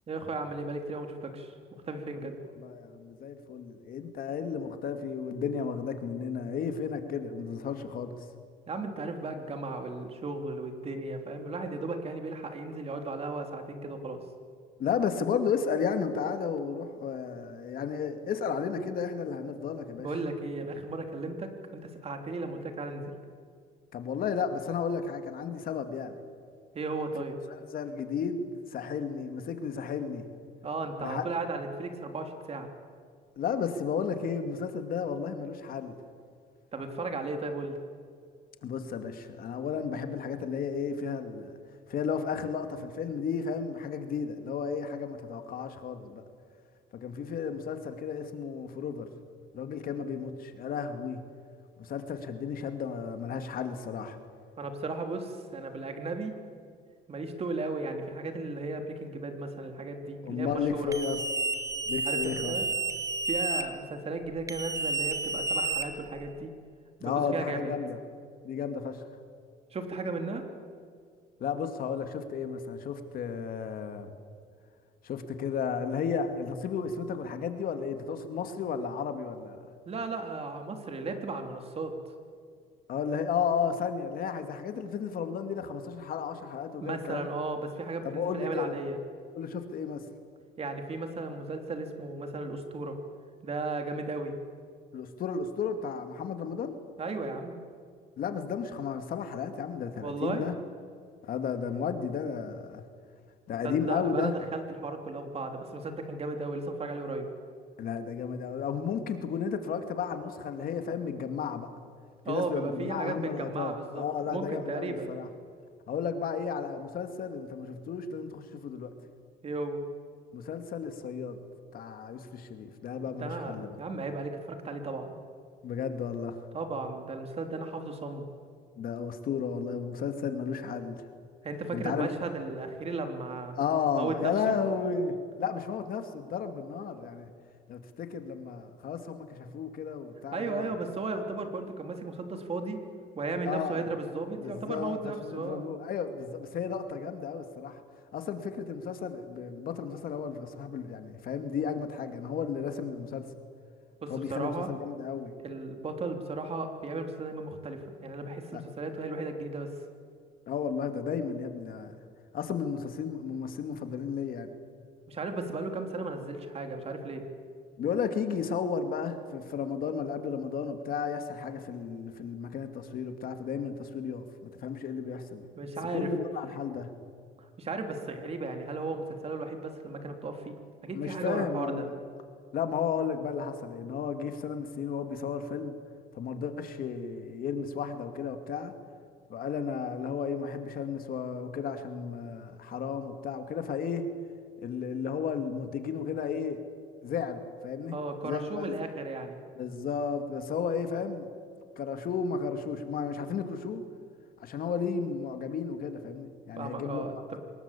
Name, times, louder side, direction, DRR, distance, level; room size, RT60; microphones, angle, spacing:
voice 1, 0.1-1.6 1.9-2.4 8.7-14.2 20.0-23.1 26.7-27.4 30.6-32.7 36.7-37.8 54.6-56.3 57.1-61.0 62.1-62.7 63.3-66.5 67.0-67.7 69.7-70.4 79.9-81.9 86.8-89.0 90.6-93.0 93.4-94.3 97.0-97.6 100.0-100.4 103.6-107.3 112.3-115.1 119.4-119.8 123.1-125.1 126.5-128.2 131.4-133.5 134.0-134.6 140.3-142.8 143.2-145.7 154.0-154.7 155.4-159.8 165.1-167.3 175.6-176.1 177.6-180.6 180.8-181.9 197.9-199.4 206.6-207.4, right 3 dB, 35° right, 5 dB, 3.4 m, -35 dB
voice 2, 2.2-8.1 14.8-20.1 23.9-26.2 27.5-30.3 31.0-31.2 33.4-36.0 38.6-41.5 41.9-46.2 46.9-49.1 49.5-51.2 51.8-54.2 60.2-61.2 61.9-62.6 67.0-68.0 68.4-69.0 71.4-74.1 75.0-79.6 82.9-87.3 88.0-88.8 89.4-90.1 94.9-96.8 98.2-100.5 101.3-102.8 103.5-104.3 107.8-111.7 112.3-115.3 115.9-118.9 120.3-121.4 121.7-123.8 125.6-126.5 128.8-131.0 131.7-132.1 133.6-137.3 137.7-140.7 143.5-143.9 144.4-147.8 148.1-153.3 154.1-155.3 158.5-158.6 160.5-161.9 162.3-164.5 167.8-175.5 175.9-176.9 180.9-181.9 182.5-185.8 186.1-188.7 189.3-194.1 194.6-196.6 197.0-198.0 198.2-198.8 199.6-201.3 201.8-203.8 204.4-207.4, left 6 dB, 60° left, 8 dB, 2.4 m, -33 dB
sound 1, 60.9-63.6 64.5-66.3, right 3 dB, 20° right, 1.9 m, -31 dB
25.0 x 21.0 x 8.5 m, 2.1 s
cardioid pair, 110°, 17 cm